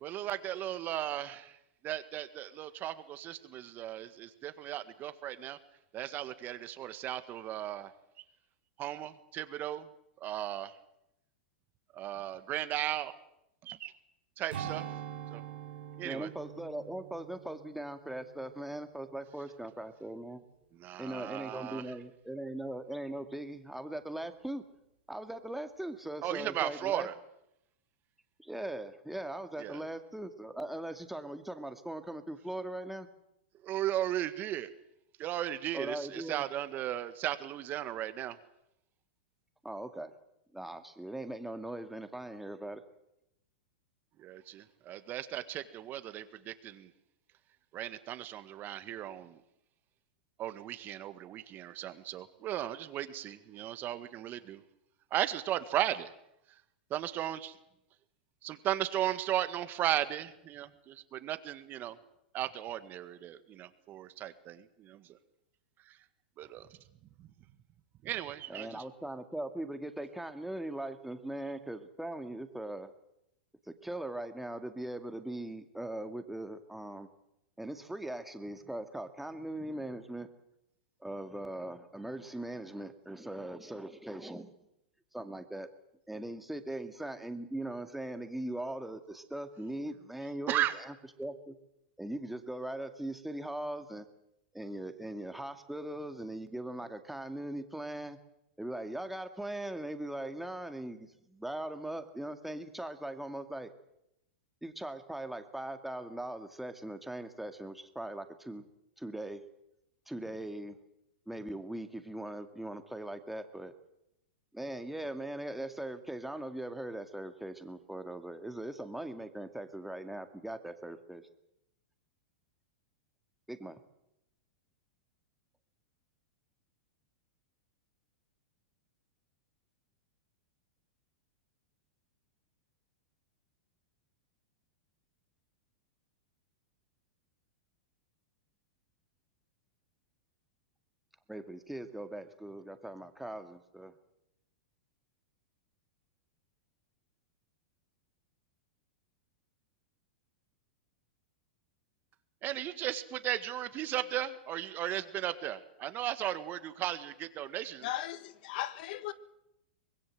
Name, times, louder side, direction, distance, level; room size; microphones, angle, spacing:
voice 1, 0.0-1.6 1.8-5.6 5.9-7.9 8.8-9.9 10.2-10.7 11.9-13.1 13.6-13.9 14.4-14.9 15.3-15.4 16.0-16.3 20.7-21.8 26.2-27.1 29.6-29.8 33.6-34.7 35.2-38.4 44.2-46.9 47.7-49.4 50.4-54.6 55.1-56.1 56.9-57.6 58.4-62.0 62.3-65.2 65.9-66.0 66.4-66.7 67.2-67.3 68.0-68.8 90.5-90.8 152.4-157.9, right 12 dB, 35° right, 1.7 m, -36 dB
Strum, 14.5-19.2 19.6-19.8, right 9 dB, 75° right, 5.3 m, -44 dB
voice 2, 16.0-20.4 21.0-24.6 25.1-27.1 28.4-33.1 35.7-36.5 39.6-40.1 40.5-42.8 68.5-72.9 73.7-77.1 77.6-80.3 81.0-84.5 85.1-85.7 86.1-91.6 92.0-94.1 94.5-98.2 98.6-103.7 104.6-108.7 109.0-109.4 110.1-110.8 111.3-113.7 114.5-121.2 123.5-123.8 141.3-143.9, right 1 dB, 5° right, 2.1 m, -40 dB
voice 3, 157.8-159.1, left 13 dB, 60° left, 1.4 m, -37 dB
24.5 x 20.5 x 7.8 m
hypercardioid pair, 115°, 6 cm